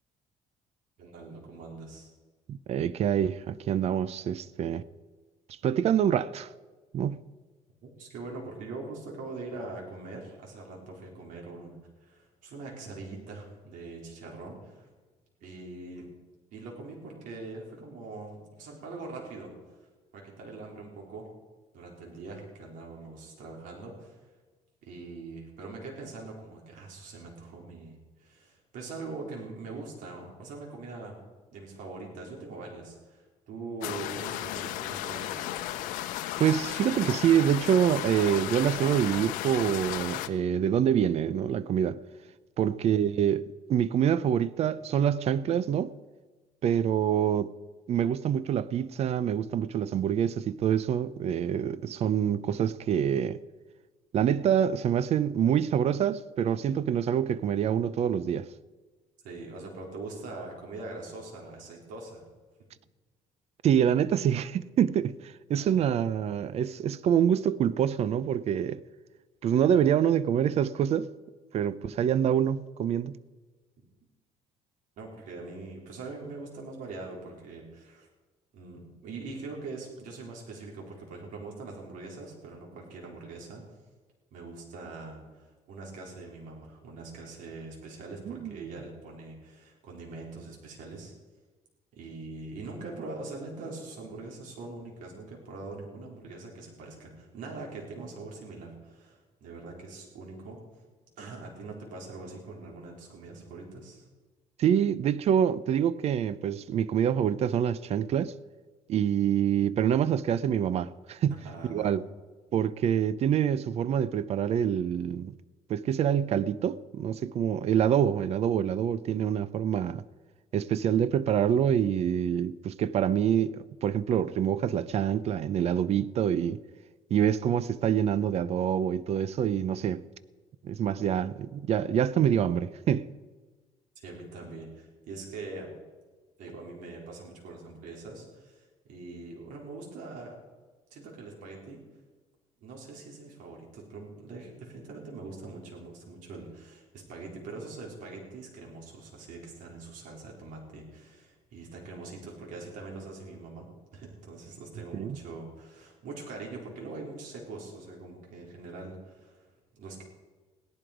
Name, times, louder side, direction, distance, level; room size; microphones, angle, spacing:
voice 1, 1.0-2.1 7.8-14.9 15.4-16.1 16.5-19.5 20.1-21.3 21.7-24.2 24.8-31.2 31.5-35.5 59.2-62.3 65.6-65.9 75.0-78.1 78.5-83.6 84.3-91.1 92.0-100.6 101.2-104.1 111.4-112.0 134.0-135.8 136.4-140.4 140.9-141.8 142.6-153.7 153.9-160.0, right 3 dB, 75° right, 4.0 m, -43 dB
voice 2, 2.5-4.8 5.6-6.5 6.9-7.2 36.4-42.0 42.6-45.9 46.6-47.5 47.9-53.4 54.1-58.5 63.6-68.8 69.4-71.1 71.5-73.1 88.3-88.7 104.6-108.3 108.9-111.4 111.7-112.0 112.5-115.3 115.7-120.0 120.5-126.6 127.1-130.0 130.6-133.1 154.9-155.2, right 9 dB, 50° right, 0.6 m, -26 dB
Ambience Rain Heavy A, 33.8-40.3, left 13 dB, 85° left, 0.7 m, -34 dB
17.5 x 11.0 x 5.0 m
cardioid pair, 115°, 13 cm